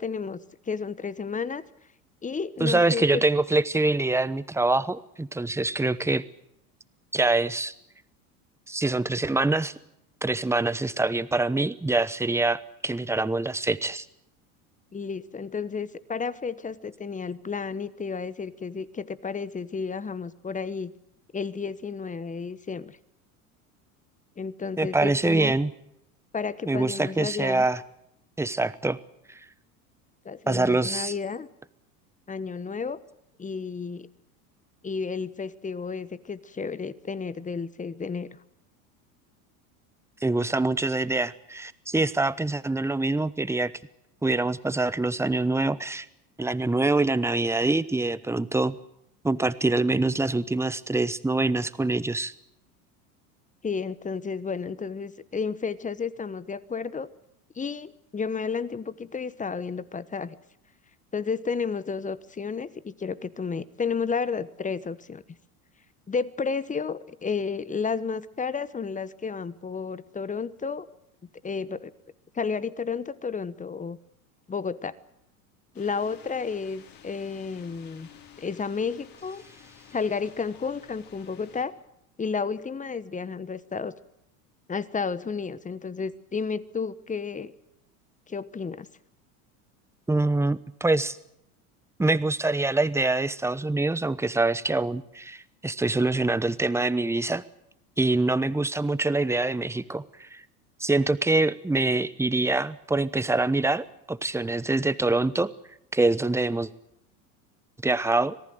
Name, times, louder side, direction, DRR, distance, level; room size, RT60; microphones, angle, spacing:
voice 1, 0.0-1.6 2.2-3.0 14.9-20.9 21.3-23.0 24.4-25.5 26.3-27.6 30.2-31.5 32.3-33.0 33.4-34.1 34.8-38.3 53.6-57.1 57.5-60.3 61.1-65.2 66.1-70.9 71.4-71.9 72.3-74.0 74.5-74.9 75.7-78.1 78.4-79.4 79.9-81.7 82.2-83.9 84.7-87.5 88.3-88.9, left 5 dB, 15° left, 16 dB, 1.2 m, -32 dB
voice 2, 2.6-6.2 7.1-7.7 8.7-9.7 10.2-14.0 24.8-25.7 26.7-27.8 28.4-29.0 30.5-31.1 40.2-43.7 44.2-46.1 46.4-48.7 49.2-52.3 90.1-91.2 92.0-97.4 98.0-100.4 100.8-105.5 105.9-106.7 107.8-108.4, right 2 dB, 5° right, 16 dB, 1.0 m, -25 dB
sound 1, 75.7-81.6, left 8 dB, 50° left, 5.9 m, -52 dB
26.5 x 18.5 x 7.9 m, 0.79 s
hypercardioid pair, 90°, 44 cm